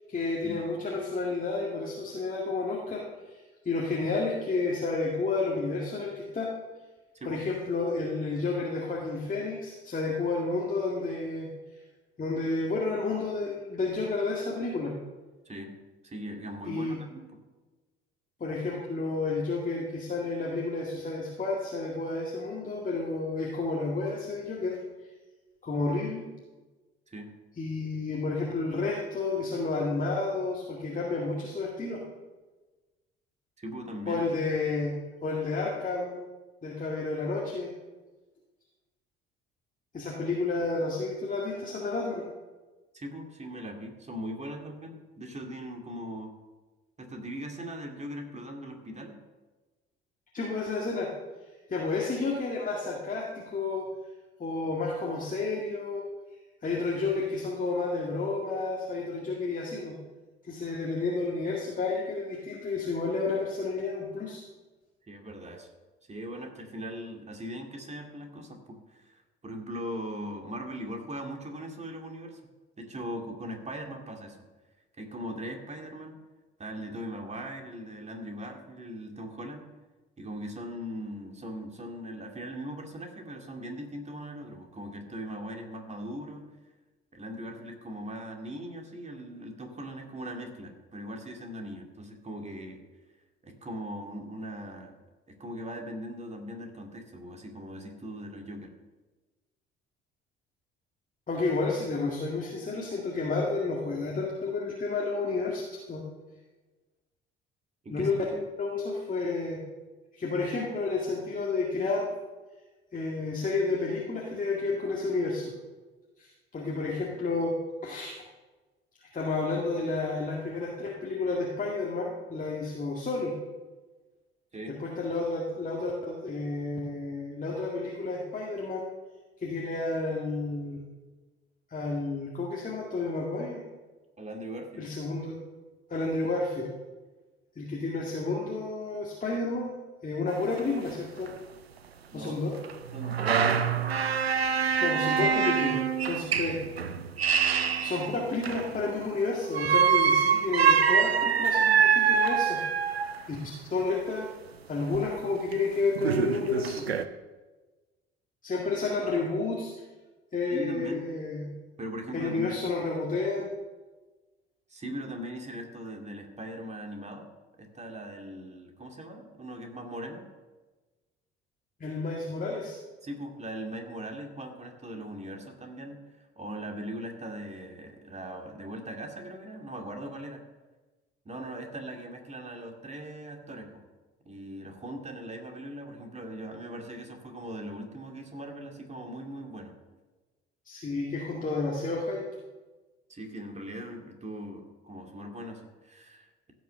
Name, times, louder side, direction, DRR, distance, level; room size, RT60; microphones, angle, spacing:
voice 1, 0.1-3.4 3.7-6.5 7.2-11.5 12.2-15.0 16.7-17.0 18.4-24.8 25.6-26.3 27.6-32.0 34.1-35.0 35.2-36.2 36.6-37.7 39.9-42.2 50.3-51.1 51.7-53.9 54.4-56.0 56.6-60.0 60.4-64.4 101.3-105.6 105.9-106.0 107.9-108.3 108.6-109.6 110.1-112.1 112.9-115.5 116.2-117.6 117.8-118.2 119.0-123.4 124.7-128.9 129.4-130.8 131.7-133.6 134.8-135.4 135.9-136.7 137.6-139.7 140.0-141.3 142.1-142.5 144.8-146.6 147.8-152.6 153.3-153.4 153.7-154.3 154.7-156.9 158.4-159.7 160.3-161.6 162.1-163.5 171.8-172.8 190.7-192.2, left 3 dB, 25° left, -2 dB, 2.1 m, -31 dB
voice 2, 15.5-15.8 16.0-17.4 27.1-27.3 33.6-34.2 42.9-46.3 47.0-49.2 65.1-65.7 66.1-72.4 72.8-74.4 75.0-76.2 76.6-79.7 80.2-86.6 87.1-92.8 93.4-95.0 95.3-98.7 107.8-108.4 124.5-124.8 134.2-134.9 142.1-142.3 142.9-143.7 160.5-161.0 161.8-162.6 164.7-167.3 167.6-170.3 173.0-180.4 181.3-183.8 184.2-189.8 193.1-196.5, equal, 20° right, 3 dB, 2.3 m, -40 dB
sound 1, 140.3-140.4 140.6-140.7 141.3-141.4 142.6-148.8 149.5-153.2 154.9-155.0 155.5-155.6 156.0-157.0, right 7 dB, 85° right, 0.5 m, -25 dB
15.5 x 6.2 x 6.8 m, 1.2 s
figure-of-eight pair, 50°, 30 cm